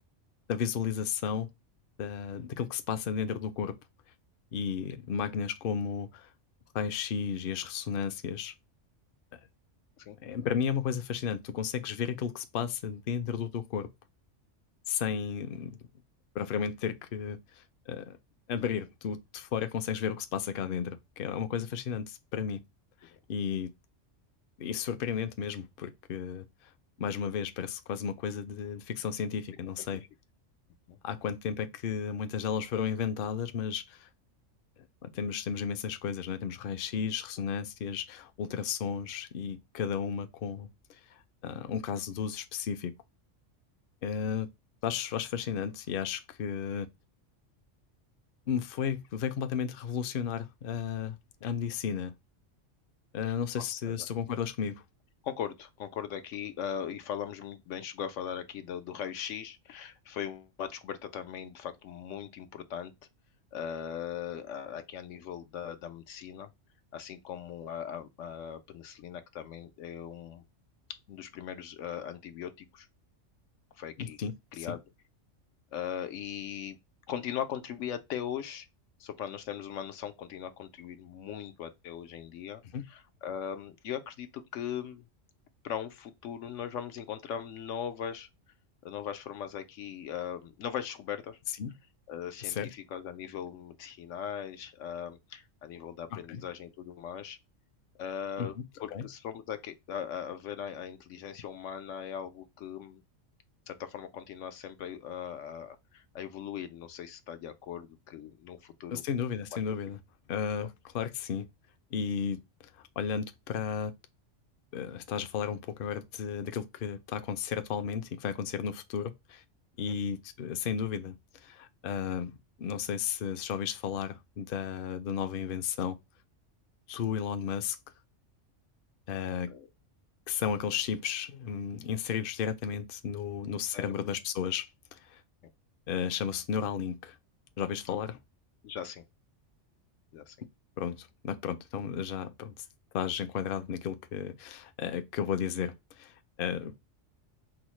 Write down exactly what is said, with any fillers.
da visualização da daquilo que se passa dentro do corpo. E máquinas como o raio-x e as ressonâncias, Sim. eh, para mim é uma coisa fascinante. Tu consegues ver aquilo que se passa dentro do teu corpo, sem propriamente ter que, eh, abrir. Tu de fora consegues ver o que se passa cá dentro, que é uma coisa fascinante para mim. E e surpreendente mesmo, porque, mais uma vez, parece quase uma coisa de de ficção científica, não sei há quanto tempo é que muitas delas foram inventadas, mas pá, temos temos imensas coisas, não é? Temos raio-x, ressonâncias, ultrassons e cada uma com, ah, um caso de uso específico. Eh, acho acho fascinante e acho que me foi veio completamente revolucionar a a medicina. Ah, não sei se se tu concordas comigo. Concordo, concordo aqui, ah, e falamos muito bem, chegou a falar aqui do, do raio-x, foi uma descoberta também, de facto, muito importante, ah, a- aqui a nível da, da medicina, assim como a, a- a penicilina, que também é um, um dos primeiros ah, antibióticos que foi aqui Sim, sim. criado, ah, e continua a contribuir até hoje, só para nós termos uma noção, continua a contribuir muito até hoje em dia. Uhum. Ah, eu acredito que para um futuro nós vamos encontrar novas, novas formas aqui, ah, novas descobertas Sim, ah, certo, científicas a nível medicinais, ah, a nível da ok. aprendizagem e tudo mais, ah, Uhum, porque ok. se formos aqui a, a- a ver a, a inteligência humana é algo que, de certa forma, continua sempre a, a- a evoluir. Não sei se está de acordo que num futuro Sem dúvida, sem mais dúvida. Ah, claro que sim. E olhando para eh, estás a falar um pouco agora de daquilo que está a acontecer atualmente e que vai acontecer no futuro, e eh, sem dúvida. Ah, não sei se se já ouviste falar da da nova invenção do Elon Musk, ah, que são aqueles chips, hum, inseridos diretamente no no cérebro das pessoas. Ah, chama-se Neuralink. Já ouviste ok, falar? já sim, já sim. Pronto, ah, pronto, então já pronto, estás enquadrado naquilo que, eh, que eu vou dizer. Eh,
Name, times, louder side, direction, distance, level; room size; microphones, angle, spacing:
voice 1, 0.5-1.5 2.0-3.7 4.5-6.3 6.7-8.5 9.3-9.4 10.2-13.9 14.9-15.8 16.3-18.2 18.5-22.6 23.0-23.7 24.6-26.5 27.0-30.0 31.0-34.1 35.0-40.7 41.4-42.9 44.0-44.5 44.8-46.9 48.5-52.1 53.1-54.8 74.0-74.8 82.7-82.8 91.6-91.7 92.4-92.7 96.1-96.4 98.4-98.6 98.9-99.0 108.9-110.0 110.3-111.5 111.9-112.4 113.0-113.9 114.7-119.4 119.8-126.0 126.9-127.8 129.1-129.5 130.3-135.2 135.9-137.2 137.6-138.2 140.8-142.5 142.9-146.7, left 7 dB, 60° left, 0.6 m, -33 dB
voice 2, 55.2-62.9 63.5-66.5 66.9-70.4 71.1-72.9 73.8-74.2 74.5-74.8 75.7-76.8 77.1-78.7 79.0-82.6 82.9-85.0 85.6-88.3 88.8-91.4 92.1-97.4 97.9-98.5 98.8-103.0 103.7-109.0 129.5-129.7 133.4-133.8 137.9-138.0 138.6-139.0 140.1-140.4, left 9 dB, 85° left, 1.0 m, -39 dB
4.6 x 2.1 x 3.0 m
omnidirectional pair, 1.3 m